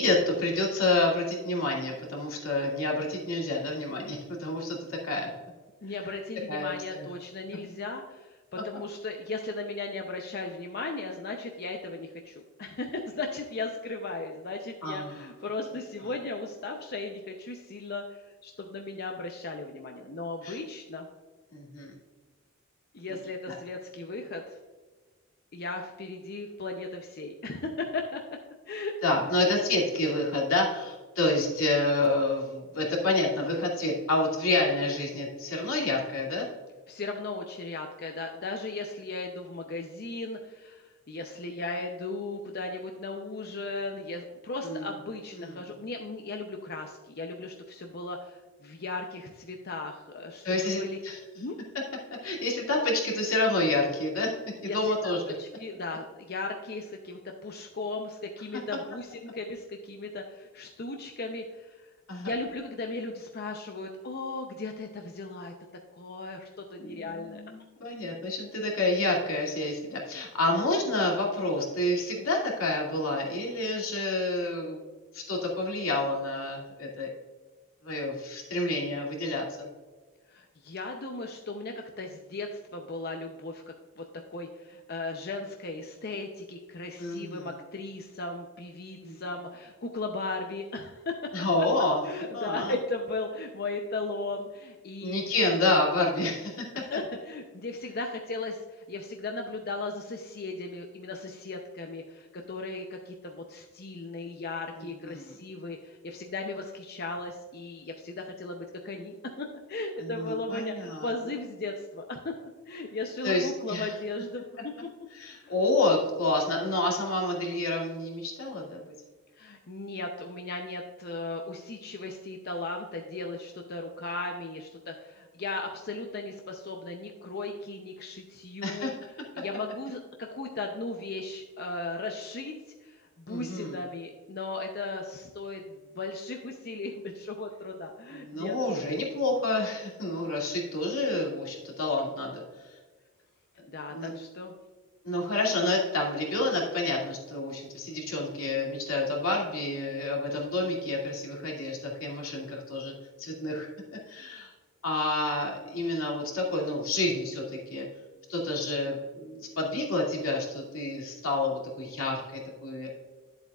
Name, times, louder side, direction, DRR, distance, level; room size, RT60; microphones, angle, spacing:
voice 1, 0.0-5.3 6.5-7.0 14.8-15.1 20.4-20.6 21.5-21.9 23.5-23.6 29.0-36.5 44.6-44.9 45.4-45.5 50.4-51.2 52.2-54.3 54.6-55.2 62.1-62.3 66.8-74.8 75.1-77.1 77.8-79.7 87.0-87.5 89.0-89.2 91.3-92.0 92.3-92.7 95.0-96.7 105.1-105.3 110.0-111.1 113.2-113.9 115.2-118.8 128.6-128.9 133.3-133.8 138.1-142.4 143.9-144.1 145.0-152.9 153.2-153.7 154.1-154.5 154.8-157.4 157.7-157.9 158.3-162.9, left 2 dB, 85° left, -2 dB, 2.5 m, -29 dB
voice 2, 5.8-21.1 22.9-24.6 25.5-28.2 28.7-29.0 36.9-51.0 51.4-51.6 54.7-61.9 62.2-65.5 65.9-67.4 80.3-83.6 84.0-91.3 91.6-91.7 92.0-95.3 96.7-112.3 112.7-114.7 115.4-115.5 119.4-128.9 129.3-138.9 143.7-144.5, left 3 dB, 50° left, 3 dB, 0.7 m, -36 dB
10.5 x 7.9 x 2.4 m, 1.3 s
head